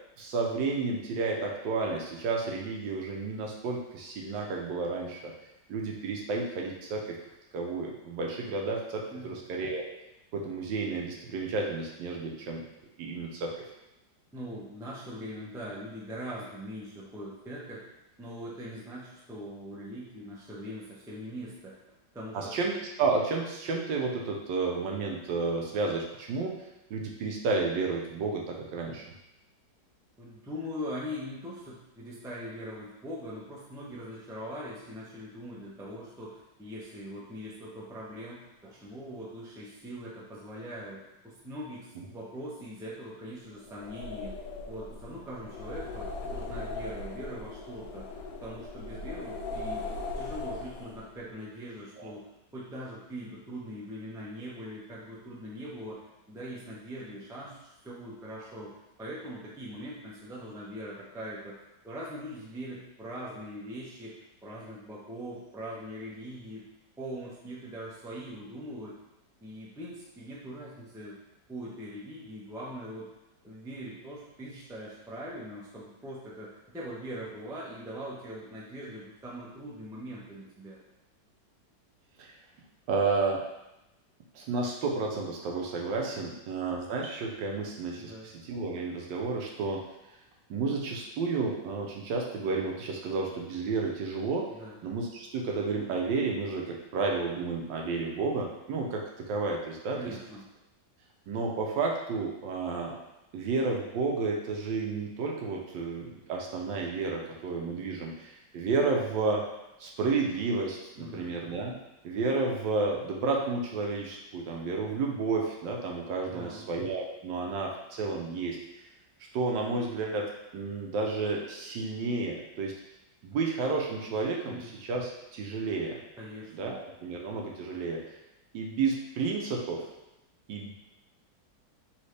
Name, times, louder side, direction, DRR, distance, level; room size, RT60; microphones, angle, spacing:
voice 1, 0.2-5.3 5.7-7.2 7.5-9.8 10.3-12.6 13.0-13.5 22.3-22.7 23.0-26.5 26.9-29.0 52.0-52.1 82.2-82.3 82.9-83.4 84.3-89.8 90.5-94.5 94.8-100.2 101.3-103.0 103.3-109.4 109.8-111.7 112.0-118.6 119.3-122.7 123.2-126.0 126.5-128.0 128.5-129.8 130.5-130.7, right 3 dB, 80° right, 0 dB, 1.4 m, -31 dB
voice 2, 14.3-17.8 18.2-21.7 22.1-22.5 30.2-41.0 41.2-44.3 44.7-48.1 48.4-49.9 50.2-52.2 52.5-61.6 61.8-66.6 67.0-68.9 69.4-71.2 71.5-73.1 73.4-80.8 88.0-88.3 94.5-94.8 99.9-100.4 111.0-111.3 116.3-116.7 124.4-124.7 126.2-126.8, equal, 5° right, -6 dB, 0.4 m, -41 dB
sound 1, 43.6-51.2, left 3 dB, 80° left, 1.3 m, -39 dB
4.2 x 3.4 x 3.3 m, 0.93 s
omnidirectional pair, 2.0 m